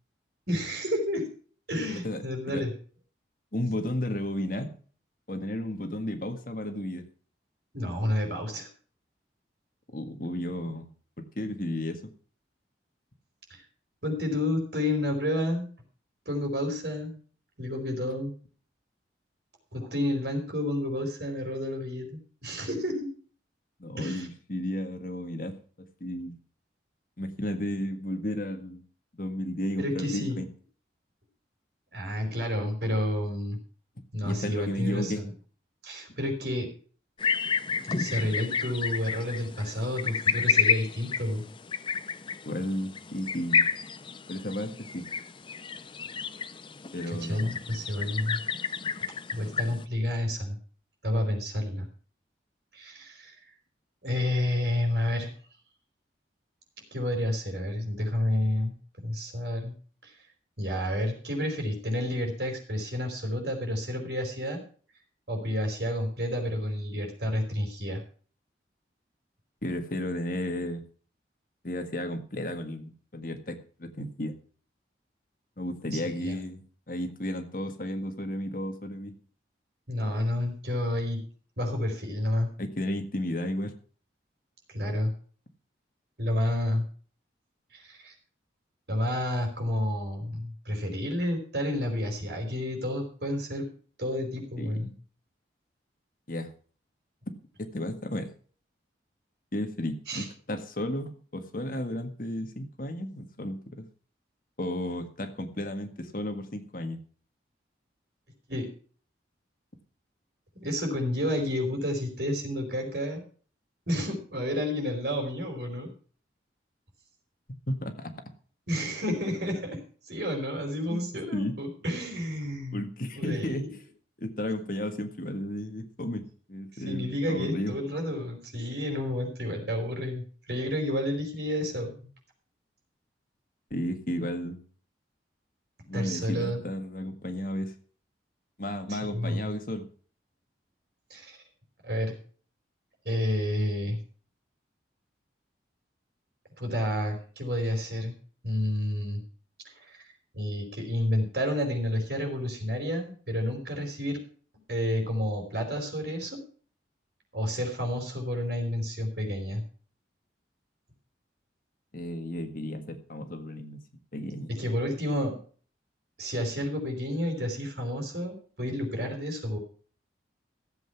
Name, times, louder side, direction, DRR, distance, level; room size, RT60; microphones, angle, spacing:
voice 1, 0.5-1.3 1.7-2.7 7.7-8.7 13.5-13.6 14.0-15.7 16.2-17.2 17.6-18.3 19.7-23.1 24.0-24.3 29.8-30.4 31.9-33.6 34.1-35.3 35.8-36.7 38.0-41.5 47.1-48.4 49.3-50.6 51.0-51.9 52.7-53.3 54.0-55.3 56.9-59.7 60.0-60.1 60.6-64.6 65.3-68.0 75.9-76.3 79.9-81.2 81.6-82.5 84.7-85.1 86.2-86.9 87.7-88.1 88.9-93.7 94.0-94.9 100.1-100.3 108.5-108.7 110.5-113.2 113.9-115.9 118.7-119.8 120.1-122.8 123.2-123.7 126.7-132.0 135.9-136.6 138.9-139.4 141.1-141.4 141.8-142.2 143.0-144.0 146.6-148.1 148.4-149.2 149.6-150.1 150.3-154.2 154.7-156.4 157.3-159.6 164.6-165.4 166.2-169.6, left 1 dB, 60° right, 2 dB, 4.8 m, -30 dB
voice 2, 2.0-2.6 3.5-4.7 5.3-7.1 9.9-10.9 11.4-12.0 23.8-25.6 26.0-26.4 27.2-28.8 29.1-30.5 34.2-35.2 42.5-43.7 44.3-45.1 46.9-47.6 69.6-70.8 71.6-74.4 75.6-76.6 76.9-79.1 82.6-83.7 94.6-94.9 96.3-96.5 97.6-98.3 99.5-103.9 104.6-107.0 117.7-118.1 120.9-121.1 121.3-121.6 122.7-123.7 124.2-127.7 133.7-134.6 135.9-137.7 138.6-139.9 161.9-163.9 164.1-164.5, left 1 dB, 50° left, 6 dB, 1.8 m, -33 dB
sound 1, 37.2-49.9, left 6 dB, 25° left, 0.5 m, -30 dB
15.0 x 8.0 x 5.9 m, 0.42 s
head